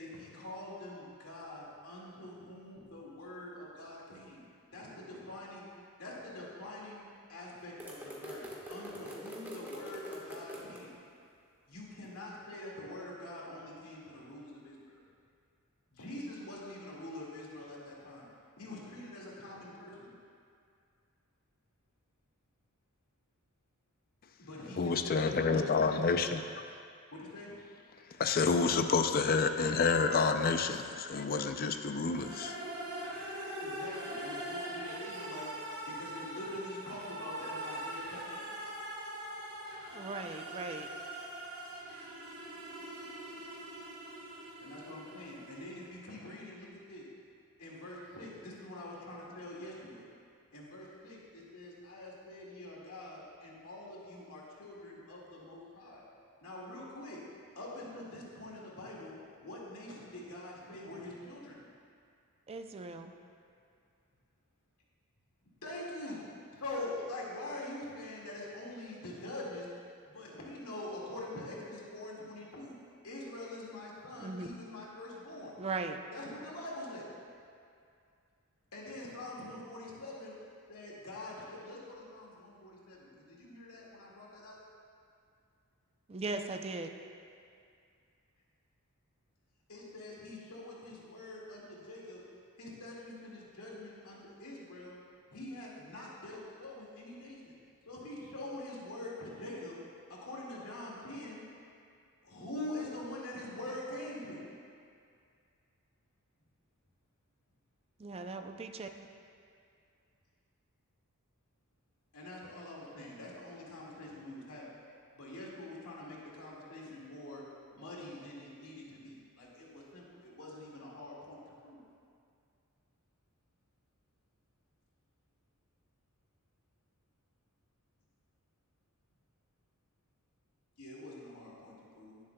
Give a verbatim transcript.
He called them God, unto whom the word of God came. That's the defining, that's the defining aspect of the verse. Unto whom the word of God came. You cannot say that the word of God only came to the rulers of Israel. Jesus wasn't even a ruler of Israel at that time. He was treated as a common person. But who was to inherit our nation? I said, who was supposed to inherit our nation? So it wasn't just the rulers. Right, right. And that's what I'm saying. And then if you keep reading, look at this. In verse six, this is what I was trying to tell yesterday. In verse six, it says, I have said ye are God, and all of you are children of the Most High. Now, real quick, up until this point of the Bible, what nation did God say were his children? Israel. Thank you. So, like, why are you saying that it's only the judges, but we know, according to Exodus four and twenty-two, Israel is my son, mm-hmm. he is my firstborn. Right. That's what the Bible says. And then Psalms one forty-seven said God, let's go to Psalms one forty-seven. Did you hear that when I brought that up? Yes, I did. It says, he showeth his word unto Jacob, his statutes and his judgments unto Israel. He hath not dealt so with any nation. So if he showed his word to Jacob, according to John ten, who is the one that his word came to? Yeah, that would be Jacob. And that's all I was saying. That's the only conversation we was having. But Yeshua was trying to make the conversation more muddy than it needed to be. Like, it was simple. It wasn't even a hard point to prove. Yeah, it wasn't a hard point to prove.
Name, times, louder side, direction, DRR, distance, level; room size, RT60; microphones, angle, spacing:
voice 1, 0.0-4.4 4.7-5.7 6.0-7.0 7.3-11.0 11.7-15.0 15.9-18.3 18.6-20.1 24.4-25.9 27.1-27.6 33.6-35.5 35.9-38.6 44.6-47.1 47.6-50.0 50.5-56.0 56.4-57.2 57.5-61.6 65.6-66.2 66.5-69.7 70.1-72.8 73.0-75.6 76.1-77.1 78.7-80.4 80.7-84.6 89.7-92.2 92.6-95.0 95.3-97.5 97.9-99.8 100.1-101.4 102.2-104.4 112.1-114.8 115.1-117.4 117.7-121.8 130.8-132.2, left 1 dB, 80° left, -4 dB, 2.1 m, -45 dB
sound 1, 7.8-10.8, equal, 10° right, 1.4 m, -44 dB
voice 2, 24.8-26.7 28.2-32.6 33.3-33.5, left 4 dB, 45° left, 7 dB, 0.5 m, -29 dB
sound 2, 32.1-45.9, right 1 dB, 80° right, 2.4 m, -42 dB
voice 3, 39.9-40.9 62.5-63.1 74.2-74.5 75.6-76.0 86.1-86.9 108.0-108.9, right 3 dB, 25° right, 6 dB, 0.5 m, -38 dB
18.5 x 7.3 x 2.3 m, 2.3 s
head